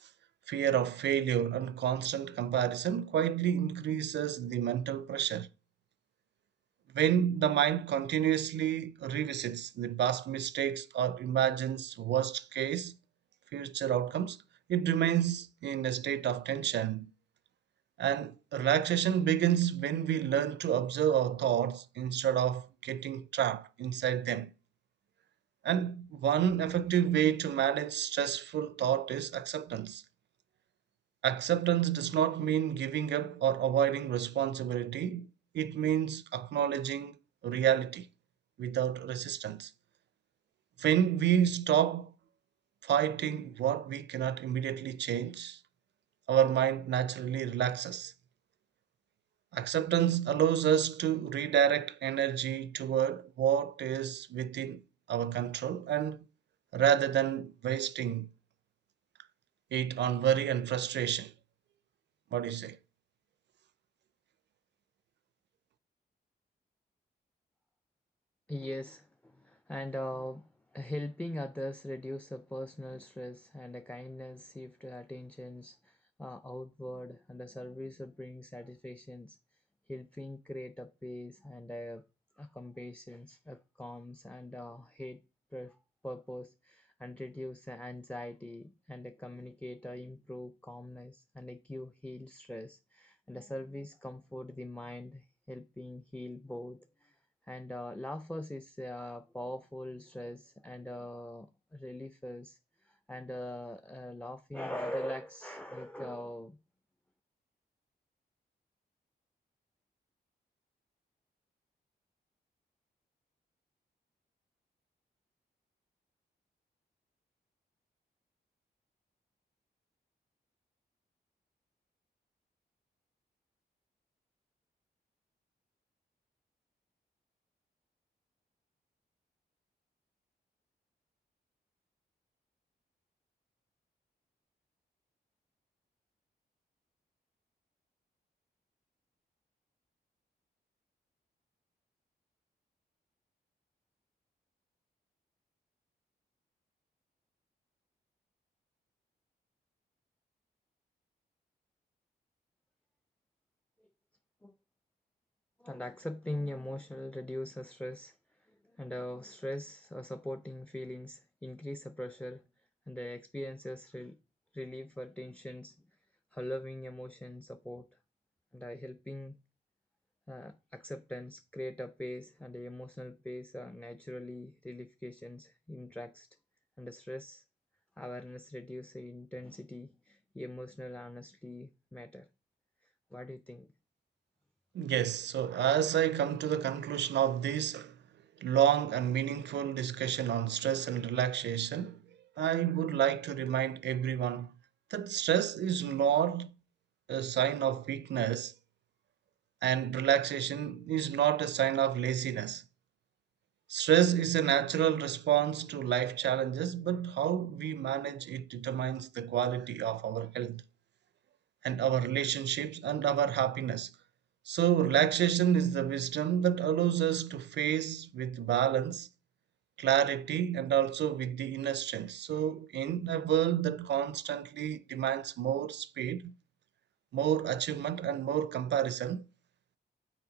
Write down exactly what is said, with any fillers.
Fear of failure and constant comparison quietly increases the mental pressure. When the mind continuously revisits the past mistakes or imagines worst case future outcomes, it remains in a state of tension. And relaxation begins when we learn to observe our thoughts instead of getting trapped inside them. And one effective way to manage stressful thought is acceptance. Acceptance does not mean giving up or avoiding responsibility, it means acknowledging reality without resistance. When we stop fighting what we cannot immediately change, our mind naturally relaxes. Acceptance allows us to redirect energy toward what is within our control and rather than wasting it on worry and frustration. What do you say? Yes, and uh, helping others reduce the personal stress and the kindness shift attentions uh, outward and the service brings satisfactions, helping create a pace and a, a compassion, a calms and a hate pur- purpose and reduce the anxiety and the communicate or improve calmness and a give heal stress and the service comfort the mind helping heal both and uh, laughers is uh, powerful stress and uh, relievers and uh, uh, laughing relax like uh, and accepting emotional reduce the stress and uh, stress uh, supporting feelings increase the pressure and the experiences re- relieve for tensions allowing emotion support and uh, helping uh, acceptance create a pace and the emotional pace uh, naturally relifications interest and the stress awareness reduce the intensity emotional honestly matter. What do you think? Yes, so as I come to the conclusion of this long and meaningful discussion on stress and relaxation, I would like to remind everyone that stress is not a sign of weakness and relaxation is not a sign of laziness. Stress is a natural response to life challenges, but how we manage it determines the quality of our health and our relationships and our happiness. So, relaxation is the wisdom that allows us to face with balance, clarity, and also with the inner strength. So, in a world that constantly demands more speed, more achievement, and more comparison,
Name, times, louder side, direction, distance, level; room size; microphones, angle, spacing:
voice 1, 0.5-5.5 6.9-13.0 13.5-14.4 14.7-17.1 18.0-24.5 25.6-30.0 31.2-35.3 35.5-37.2 37.4-38.1 38.6-39.7 40.8-42.1 42.8-45.6 46.3-48.1 49.5-54.8 55.1-56.2 56.7-58.3 59.7-61.3 62.3-62.8 184.7-188.0 188.4-192.0 192.4-194.5 194.9-196.5 197.1-198.5 199.6-202.6 203.7-210.6 211.6-213.9 214.5-219.1 219.8-226.3 227.1-229.3, right 10 dB, 75° right, 0.4 m, -29 dB
voice 2, 68.5-79.4 79.9-82.0 82.4-85.2 85.5-85.8 86.0-97.2 97.5-106.6 154.4-154.5 155.6-158.2 158.5-162.4 162.9-164.2 164.5-165.8 166.3-167.9 168.5-169.4 170.3-176.3 176.8-177.4 178.0-182.3 182.8-183.7, left 1 dB, 5° left, 0.4 m, -42 dB
5.9 x 4.4 x 3.9 m
cardioid pair, 60°, 18 cm